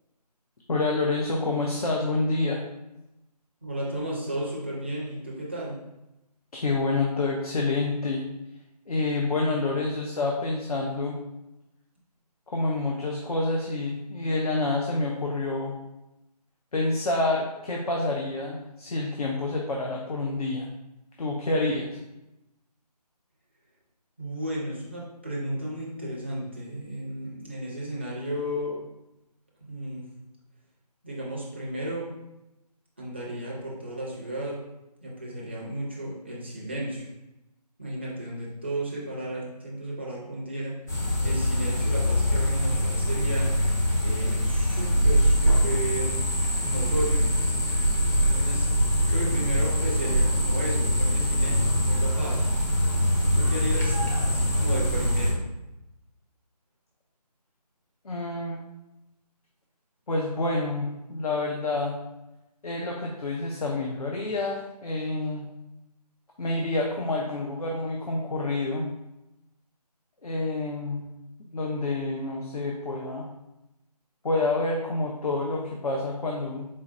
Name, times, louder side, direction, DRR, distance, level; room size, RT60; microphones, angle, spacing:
voice 1, 0.7-2.6 6.5-8.2 8.9-11.1 12.5-15.7 16.7-20.7 21.2-22.0 58.0-58.6 60.1-61.9 62.6-65.5 66.4-68.9 70.2-71.0 71.5-73.3 74.2-76.7, left 2 dB, 65° left, -1 dB, 0.6 m, -28 dB
voice 2, 3.6-5.8 24.2-28.8 29.6-30.1 31.0-32.1 33.0-34.6 35.0-37.1 37.8-40.7 41.2-43.5 44.0-46.2 46.6-47.3 48.3-48.7 49.1-52.4 53.3-53.9 54.2-55.4, right 1 dB, 15° right, -5 dB, 0.5 m, -33 dB
sound 1, 40.9-55.3, equal, 25° left, 0.8 m, -23 dB
4.2 x 3.7 x 2.5 m, 0.94 s
figure-of-eight pair, 165°, 21 cm